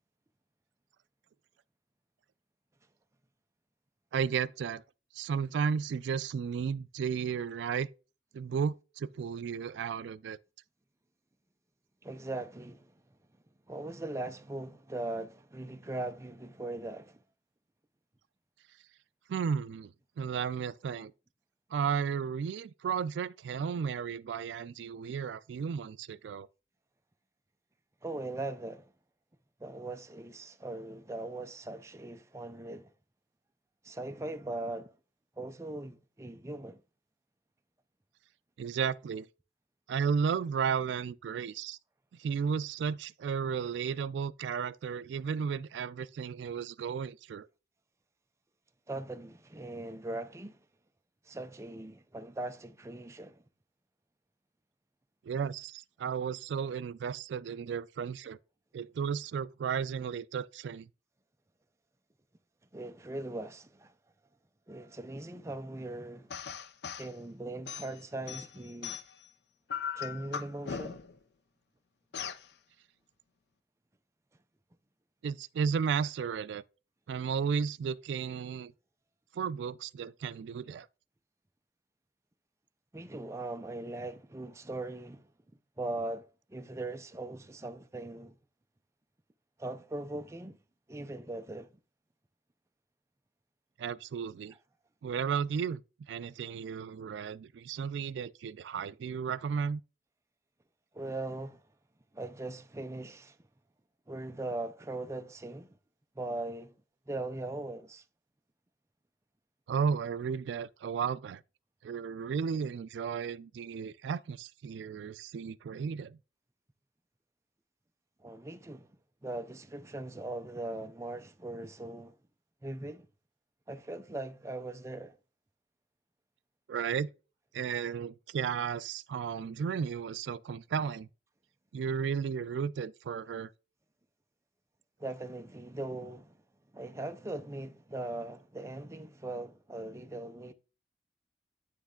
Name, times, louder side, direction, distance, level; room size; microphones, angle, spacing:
voice 1, 4.1-4.8 5.1-7.9 8.3-10.4 19.3-21.1 21.7-26.5 38.6-39.3 39.9-41.8 42.2-47.5 55.2-58.4 58.7-60.9 75.2-76.6 77.1-78.7 79.3-80.9 93.8-94.5 95.0-95.8 96.1-99.8 109.7-111.4 111.8-116.2 126.7-127.1 127.5-131.1 131.7-133.5, right 6 dB, 90° right, 0.3 m, -34 dB
voice 2, 12.0-12.9 13.7-17.2 28.0-28.9 29.6-32.9 33.8-34.9 35.4-36.8 48.9-50.6 51.3-53.4 62.7-63.9 64.7-66.3 67.0-69.0 70.0-71.0 82.9-85.3 85.8-88.4 89.6-90.6 90.9-91.7 100.9-101.6 102.1-103.4 104.1-105.8 106.2-106.7 107.1-108.0 118.2-118.9 119.2-122.1 122.6-123.1 123.7-125.1 135.0-136.3 136.7-140.5, right 2 dB, 15° right, 0.4 m, -40 dB
sound 1, 66.3-67.1 67.7-69.3 69.7-71.2 72.1-72.5, left 7 dB, 70° left, 0.5 m, -39 dB
9.5 x 3.2 x 3.7 m
head